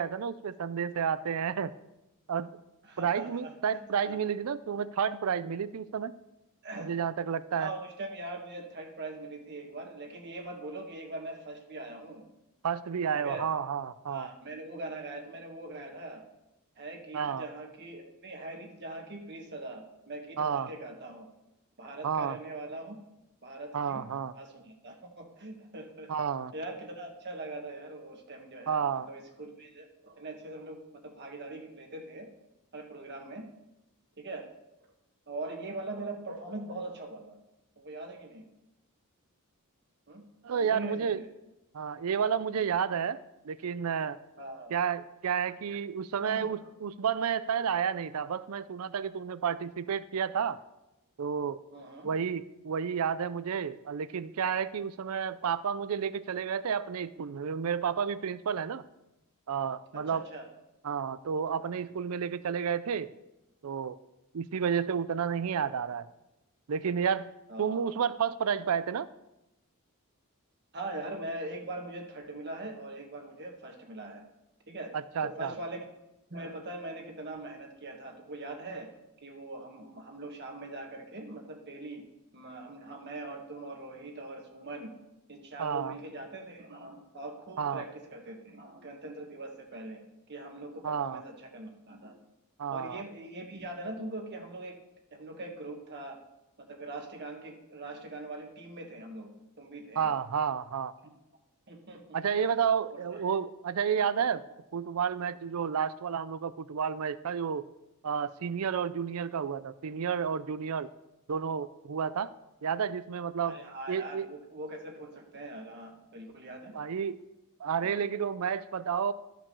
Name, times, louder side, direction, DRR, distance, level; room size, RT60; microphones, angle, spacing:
voice 1, 0.0-1.7 2.3-2.5 3.0-6.1 6.8-7.7 12.6-14.3 17.1-17.4 20.4-20.7 22.0-22.4 23.7-24.3 26.1-26.5 28.7-29.1 40.4-41.2 41.7-44.2 44.7-50.6 51.2-51.6 52.0-58.8 59.5-60.2 60.8-63.1 63.6-64.0 64.3-66.1 66.7-67.3 67.6-69.1 74.9-75.5 85.6-86.0 87.6-87.8 90.8-91.2 92.6-93.0 100.0-100.9 102.1-104.4 104.7-107.7 108.0-110.9 111.3-112.3 112.6-113.6 113.9-114.3 116.7-117.2 117.6-119.1, right 7 dB, 75° right, 16 dB, 0.4 m, -31 dB
voice 2, 2.9-4.2 6.6-6.9 7.5-12.2 13.1-13.5 14.1-16.2 16.7-21.3 21.8-23.0 23.4-24.0 24.3-26.1 26.5-32.3 32.7-33.4 34.2-34.4 35.3-37.4 37.8-38.5 40.1-40.2 40.6-41.2 44.4-44.7 46.2-46.7 51.7-52.1 59.9-60.4 67.5-67.9 70.7-74.2 74.7-74.9 75.2-75.8 76.3-78.9 79.2-82.0 82.3-84.9 85.3-90.0 90.3-92.2 92.7-94.8 95.1-96.2 96.7-99.3 99.6-100.1 101.0-101.1 101.7-102.0 103.1-103.2 104.0-104.1 113.4-116.8, right 2 dB, 50° right, 2 dB, 1.5 m, -42 dB
13.0 x 5.9 x 6.8 m, 0.93 s
head